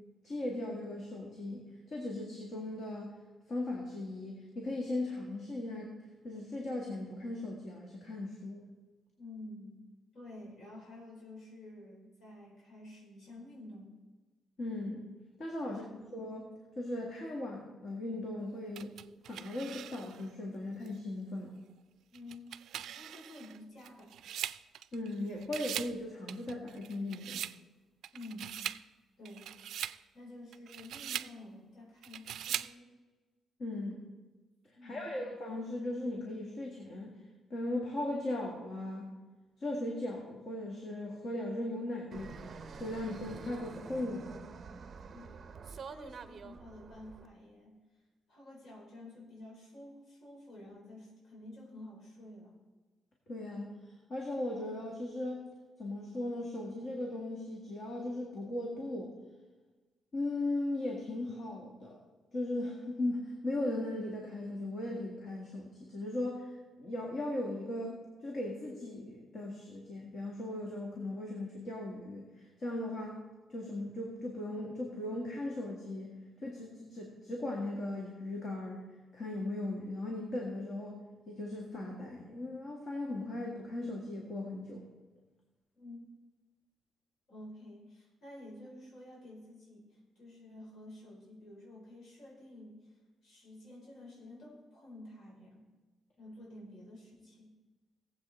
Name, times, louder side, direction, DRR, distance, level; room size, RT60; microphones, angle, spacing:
voice 1, 0.2-3.1 3.5-5.9 6.2-8.7 14.6-15.1 15.4-15.8 16.1-16.5 16.8-18.9 19.3-21.6 24.9-27.4 33.6-34.1 34.8-37.1 37.5-39.1 39.6-42.4 42.8-44.4 53.3-53.7 54.1-55.5 55.8-59.1 60.1-62.0 62.3-66.5 66.8-72.2 72.6-73.2 73.5-76.1 76.4-78.8 79.1-84.9, left 1 dB, 40° left, -1 dB, 1.8 m, -38 dB
voice 2, 9.2-9.8 10.1-13.9 15.6-15.9 22.1-22.4 22.9-24.1 28.1-28.5 29.2-29.5 30.1-32.9 34.7-35.3 45.1-45.3 45.7-47.7 48.3-52.5 85.7-86.1 87.3-92.9 93.2-95.7 96.2-97.5, left 1 dB, 55° left, -4 dB, 4.5 m, -50 dB
sound 1, 18.8-20.3 20.9-21.0 22.1-25.1 25.4-26.0 26.3-27.6 28.0-28.8 29.3-30.0 30.5-31.3 32.0-32.7, right 11 dB, 70° right, 0.3 m, -41 dB
Fixed-wing aircraft airplane, 42.1-47.3, right 5 dB, 35° right, 0.6 m, -47 dB
18.0 x 7.7 x 4.3 m, 1.2 s
cardioid pair, 170°, 0 cm